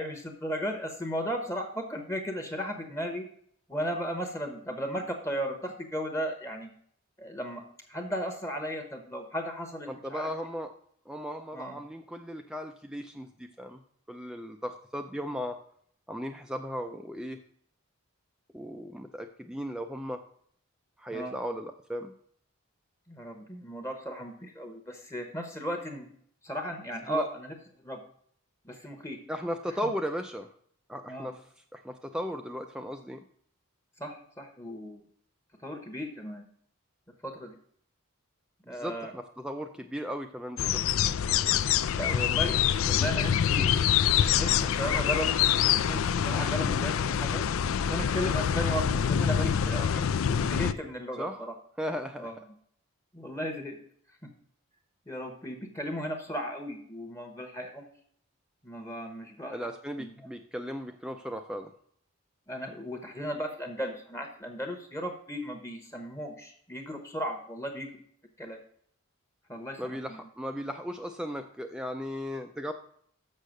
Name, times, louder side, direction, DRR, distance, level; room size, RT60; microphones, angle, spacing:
voice 1, 0.0-3.3 3.7-6.7 7.2-7.6 7.9-10.3 11.5-11.8 21.1-21.3 23.1-26.1 26.4-27.6 27.8-28.0 28.6-29.2 31.1-31.3 34.0-35.0 35.6-36.4 37.2-37.6 38.7-39.1 41.3-41.4 41.9-43.9 44.3-45.6 45.9-47.5 47.8-50.1 50.4-51.5 52.2-52.4 53.1-53.8 54.2-54.3 55.1-57.9 58.6-59.6 60.0-60.3 62.5-67.9 68.4-68.6 69.5-70.2, equal, 15° left, 4 dB, 0.9 m, -36 dB
voice 2, 9.9-10.7 11.1-13.8 14.1-15.6 16.1-17.4 18.5-20.2 21.0-22.1 27.1-27.2 29.3-30.5 30.9-31.4 31.7-33.2 38.7-40.8 46.3-46.6 51.2-51.4 51.8-52.3 59.5-61.7 69.8-72.7, equal, 5° right, 5 dB, 0.3 m, -36 dB
sound 1, 40.6-50.7, left 8 dB, 70° left, 0.4 m, -26 dB
6.6 x 6.5 x 6.4 m, 0.62 s
head